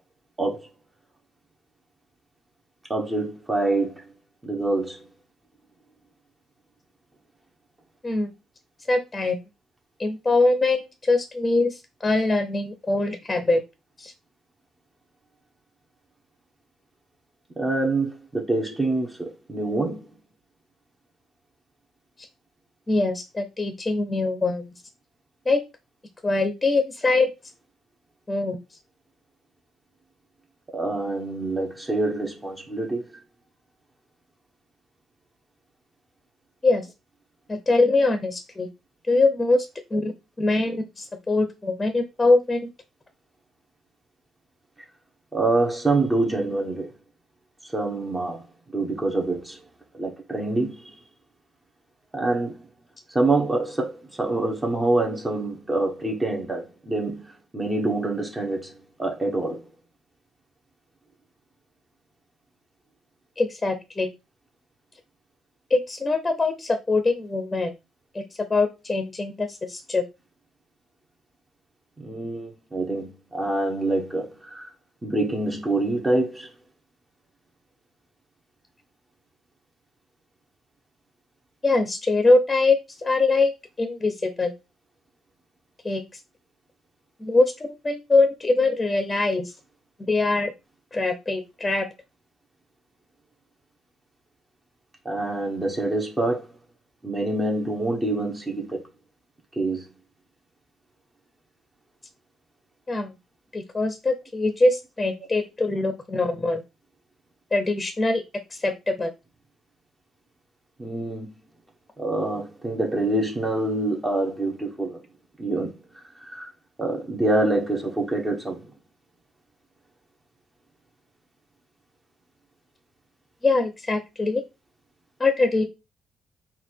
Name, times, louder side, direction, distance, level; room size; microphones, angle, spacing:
voice 1, 2.9-4.0 4.4-5.0 17.6-20.1 30.7-33.0 45.3-46.9 47.6-48.4 48.7-49.6 49.9-50.9 52.1-52.6 53.1-58.7 59.0-59.6 72.0-74.7 75.0-76.5 95.0-96.5 97.0-98.8 99.6-99.9 110.8-111.3 112.0-115.0 115.4-116.5 116.8-118.7, right 2 dB, 20° right, 1.1 m, -26 dB
voice 2, 8.9-9.4 10.0-13.6 14.0-14.1 22.9-24.7 25.5-25.6 26.2-27.3 28.3-28.6 36.6-36.9 37.5-38.7 39.1-39.7 39.9-42.7 63.4-64.1 65.7-67.7 68.1-68.2 68.5-70.0 81.6-83.5 83.8-84.5 85.8-86.0 87.2-89.5 90.0-90.5 90.9-91.9 102.9-103.1 103.5-106.6 107.5-108.2 108.5-109.1 123.4-124.4 125.2-125.6, left 3 dB, 20° left, 0.8 m, -23 dB
4.2 x 2.5 x 4.5 m
cardioid pair, 90°, 0 cm